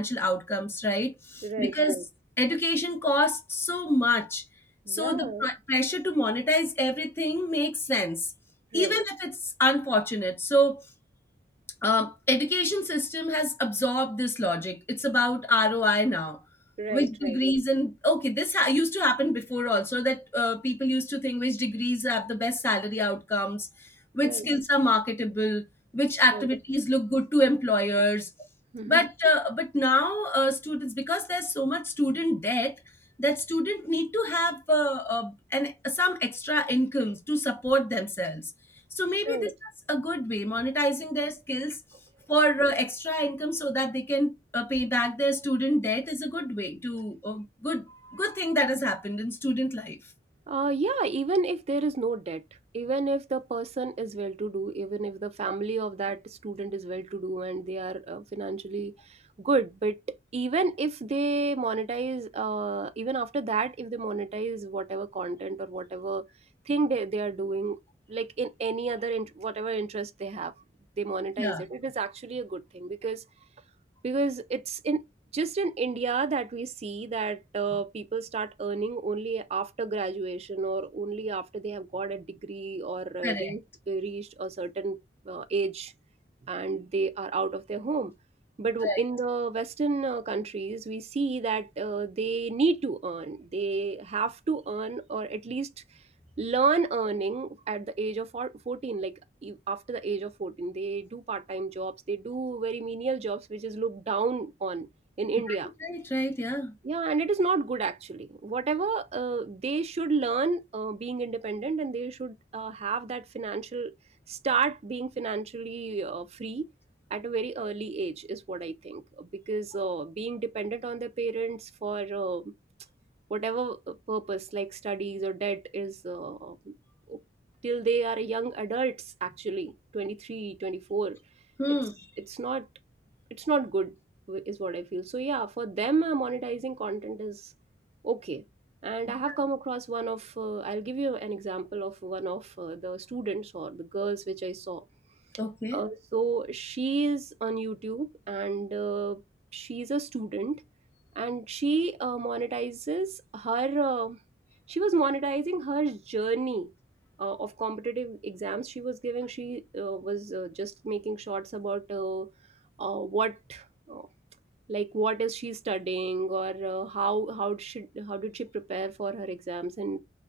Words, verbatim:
financial outcomes, right? Right, right. Because education costs so much. So the Yeah, pr- pressure to monetize everything makes sense, even right. if it's unfortunate. So um, education system has absorbed this logic. It's about R O I now, Right, which right. degrees, and okay, this ha- used to happen before also, that uh, people used to think which degrees have the best salary outcomes, which Right, skills are marketable, which right. activities look good to employers. Mm-hmm. But uh, but now uh, students, because there's so much student debt, that student need to have uh, uh, an some extra incomes to support themselves. So maybe this Right. is a good way, monetizing their skills for uh, extra income so that they can uh, pay back their student debt is a good way to a good good thing that has happened in student life. Uh, yeah, even if there is no debt, even if the person is well to do, even if the family of that student is well to do and they are uh, financially good, but even if they monetize, uh, even after that, if they monetize whatever content or whatever thing they, they are doing, like in any other, int- whatever interest they have, they monetize Yeah. it, it is actually a good thing because because it's in just in India that we see that uh, people start earning only after graduation or only after they have got a degree or uh, Correct. reached, reached a certain uh, age and they are out of their home. But in Right. the Western uh, countries, we see that uh, they need to earn. They have to earn or at least learn earning at the age of four- fourteen, like e- after the age of fourteen they do part-time jobs, they do very menial jobs which is looked down on in India. Right, right, right, yeah. Yeah, and it is not good actually. Whatever, uh, they should learn uh, being independent, and they should uh, have that financial start being financially uh, free at a very early age is what I think, because uh, being dependent on their parents for uh, whatever uh, purpose like studies or debt is uh, till they are young adults, actually twenty-three, twenty-four, Hmm. it's it's not it's not good, w- is what I feel. So yeah, for them uh, monetizing content is okay. And I have come across one of uh, I'll give you an example of one of uh, the students or the girls which I saw. Okay. Uh, so she is on YouTube, and uh, she's a student, and she uh, monetizes her. Uh, she was monetizing her journey uh, of competitive exams. She was giving. She uh, was uh, just making shorts about uh, uh, what. Uh, like what is she studying, or uh, how how should how did she prepare for her exams, and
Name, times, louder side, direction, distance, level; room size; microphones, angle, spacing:
voice 1, 0.0-1.9 2.4-4.4 4.9-8.3 8.7-9.3 9.6-10.8 11.8-16.4 16.9-23.7 24.1-25.6 25.9-28.3 28.9-32.8 33.2-38.4 38.9-39.5 39.9-41.8 42.3-50.0 71.4-71.6 83.2-83.5 88.8-89.0 105.8-106.7 131.6-131.9 145.4-145.8, left 1 dB, 15° left, 0.6 m, -26 dB
voice 2, 1.4-2.0 4.9-5.5 8.7-9.0 16.8-17.4 24.2-24.4 26.3-26.5 28.7-29.1 39.3-39.5 50.5-52.4 52.7-66.2 66.7-67.8 68.1-70.5 71.0-73.2 74.0-75.0 75.3-83.6 83.9-85.0 85.3-85.9 86.5-88.1 88.6-95.7 96.4-99.1 99.4-104.9 105.2-105.7 106.8-113.9 114.3-116.7 117.1-122.5 123.3-126.7 127.1-127.2 127.6-131.2 131.7-131.8 132.2-132.6 133.4-133.9 134.3-137.5 138.0-138.4 138.8-144.8 145.7-149.2 149.5-150.6 151.2-154.2 154.7-156.7 157.2-162.3 162.8-164.1 164.7-170.0, right 4 dB, 35° right, 0.3 m, -31 dB
3.2 x 2.3 x 3.7 m
head